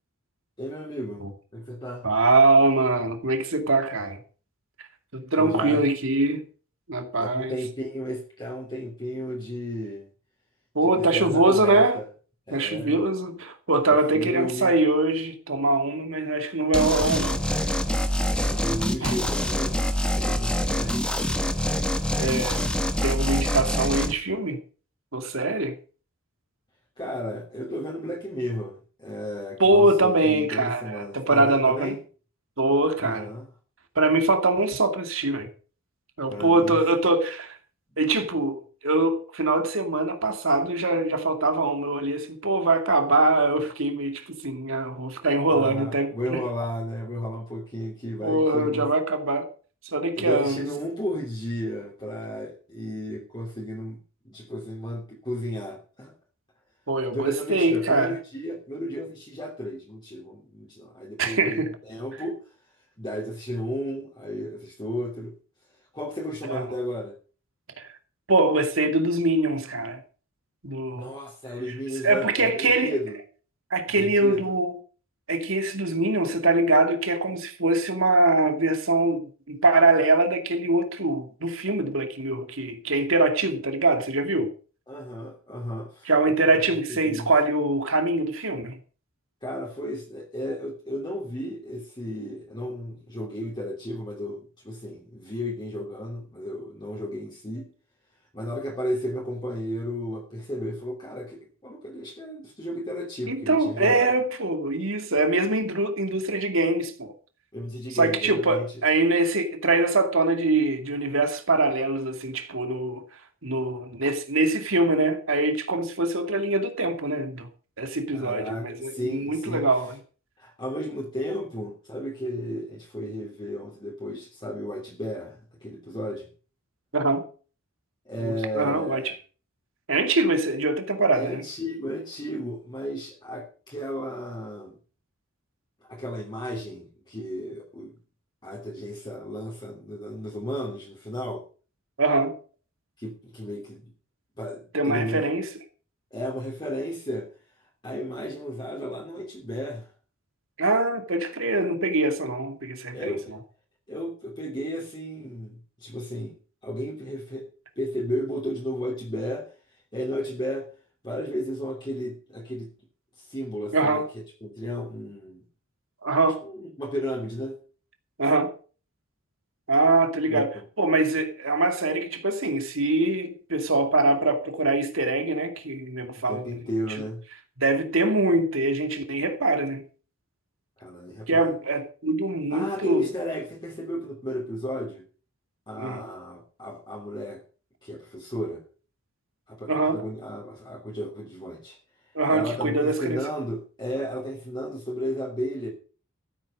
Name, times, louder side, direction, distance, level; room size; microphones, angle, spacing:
voice 1, 0.6-1.2 1.5-2.1 5.4-5.8 7.2-10.1 10.8-12.0 12.5-13.0 13.9-14.8 18.0-21.6 27.0-32.0 33.0-33.5 36.3-36.8 45.5-48.9 50.1-54.0 54.2-56.1 57.1-62.4 63.0-65.3 65.9-67.1 70.9-73.2 73.9-74.6 84.9-86.3 86.7-87.3 89.4-97.7 98.3-104.2 107.5-108.7 118.1-119.7 120.4-126.3 128.0-129.1 131.1-134.8 135.8-138.0 138.4-141.4 143.0-143.9 144.4-145.3 146.1-147.3 147.8-149.9 152.9-153.4 153.9-156.4 156.6-157.4 157.8-159.5 159.9-160.7 161.0-162.7 163.2-165.4 166.4-167.6 170.3-170.5 176.3-177.2 180.8-181.6 182.5-185.0 185.7-187.4 187.8-188.6 189.5-191.8 192.3-195.7, equal, 20° left, 3.0 m, -33 dB
voice 2, 2.0-4.2 5.1-6.4 6.9-7.6 10.7-12.0 12.5-17.4 19.0-19.2 22.2-24.6 25.1-25.7 29.6-32.0 32.6-33.3 34.0-35.5 36.2-37.6 38.0-46.4 48.2-49.5 49.9-50.7 56.9-58.1 61.2-61.7 68.3-70.0 70.6-71.1 72.0-72.9 73.7-74.7 75.3-84.5 86.0-88.8 103.3-107.1 107.9-113.0 113.4-117.5 117.8-119.9 126.9-127.2 128.2-129.1 129.9-131.4 142.0-142.3 144.7-145.4 150.6-153.1 163.7-164.0 166.0-166.4 168.2-168.5 169.7-170.5 170.8-176.4 177.6-179.8 181.3-183.1 185.8-186.0 189.7-190.0 192.1-193.2, right 2 dB, 70° right, 2.5 m, -23 dB
sound 1, 16.7-24.1, equal, 5° left, 1.2 m, -25 dB
14.0 x 8.8 x 6.5 m
head